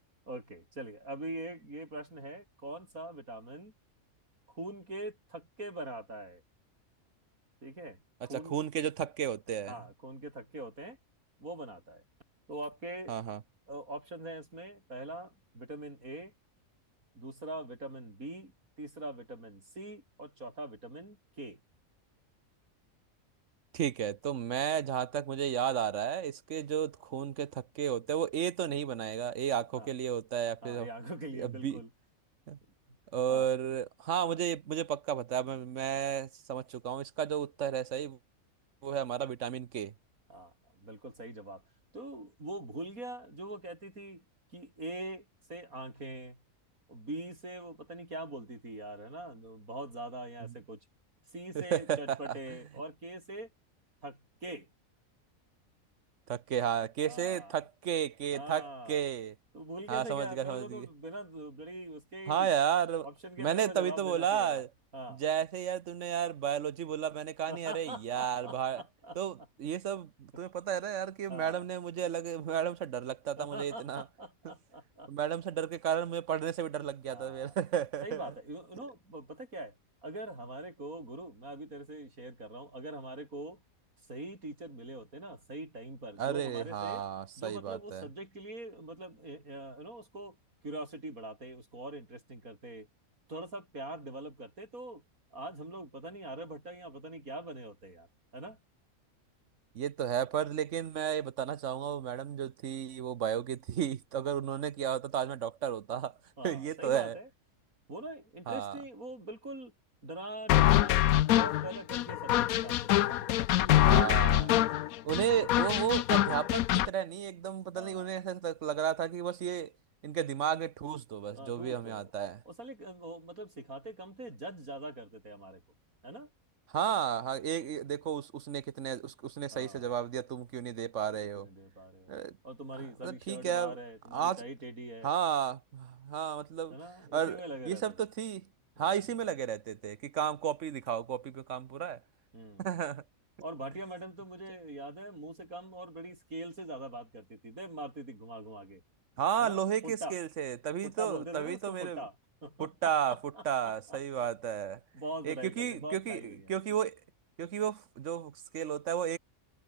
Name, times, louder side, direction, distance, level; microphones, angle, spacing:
voice 1, 0.3-3.7 4.5-6.4 7.6-8.6 9.7-11.0 11.4-12.0 12.5-13.2 13.7-16.3 17.2-18.5 18.8-21.6 29.8-29.9 30.6-31.9 33.3-33.5 40.3-41.6 41.9-44.2 44.5-46.4 46.9-50.8 51.3-53.5 54.0-54.7 57.0-57.6 58.3-59.0 59.5-62.5 63.0-64.6 64.9-65.2 67.5-69.2 71.3-71.7 73.4-75.1 77.1-77.5 78.0-79.7 80.0-83.6 84.1-87.0 87.4-90.4 90.6-92.9 93.3-95.0 95.3-98.1 98.3-98.6 106.4-107.3 107.9-109.7 110.0-113.7 114.0-114.2 117.7-118.2 121.4-122.1 122.5-125.6 126.0-126.3 129.5-129.9 131.1-132.1 132.4-135.1 136.7-138.0 138.8-139.0 142.3-142.7 143.4-148.8 149.4-150.2 150.8-152.2 152.4-154.3 154.9-156.8, right 1 dB, 80° right, 8.7 m, -43 dB
voice 2, 8.3-9.8 13.1-13.4 23.7-30.9 31.3-31.8 32.5-32.6 33.1-38.2 38.8-39.9 51.5-52.6 56.3-59.3 59.9-60.9 62.3-63.1 63.4-64.7 65.1-68.8 69.1-74.0 74.4-74.5 75.1-78.2 86.2-88.1 99.7-106.1 106.4-107.2 108.5-108.8 113.6-114.7 115.0-119.7 120.0-122.4 126.7-131.5 132.1-132.3 132.8-133.8 134.1-134.4 135.0-136.8 137.1-138.5 138.8-142.0 142.6-143.0 149.2-152.0 152.6-154.8 155.2-156.2 156.5-157.0 157.4-159.2, right 9 dB, 65° right, 1.2 m, -33 dB
sound 1, 110.5-116.9, left 13 dB, 85° left, 1.1 m, -25 dB
omnidirectional pair, 1.5 m